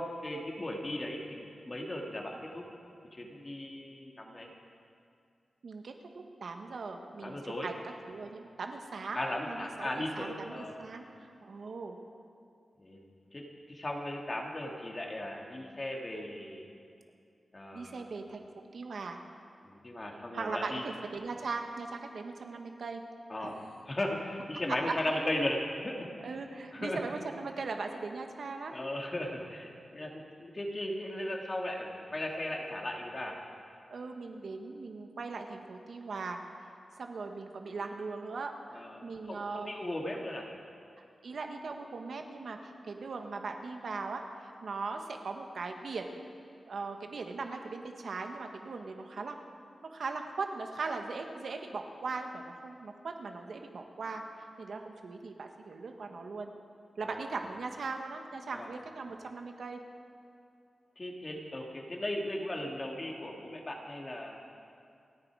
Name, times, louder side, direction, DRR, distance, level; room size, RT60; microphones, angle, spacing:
voice 1, 0.0-2.6 3.1-4.5 7.2-7.7 9.1-10.8 12.8-13.1 13.3-16.6 17.5-18.1 19.6-20.8 23.3-23.6 23.9-25.6 25.8-26.1 26.7-27.0 28.7-33.4 38.7-40.5 57.2-57.3 58.5-58.7 61.0-64.4, left 1 dB, 35° left, 0 dB, 2.4 m, -37 dB
voice 2, 5.6-7.8 8.1-11.1 11.4-12.0 17.7-18.4 18.7-19.2 20.3-23.0 23.4-23.5 26.2-28.8 33.9-36.4 37.0-39.7 40.1-40.2 41.0-46.1 46.7-49.4 49.8-54.2 54.6-56.5 57.0-59.8, right 4 dB, 75° right, 4 dB, 1.5 m, -39 dB
29.0 x 10.0 x 4.8 m, 2.4 s
wide cardioid pair, 75°, 0 cm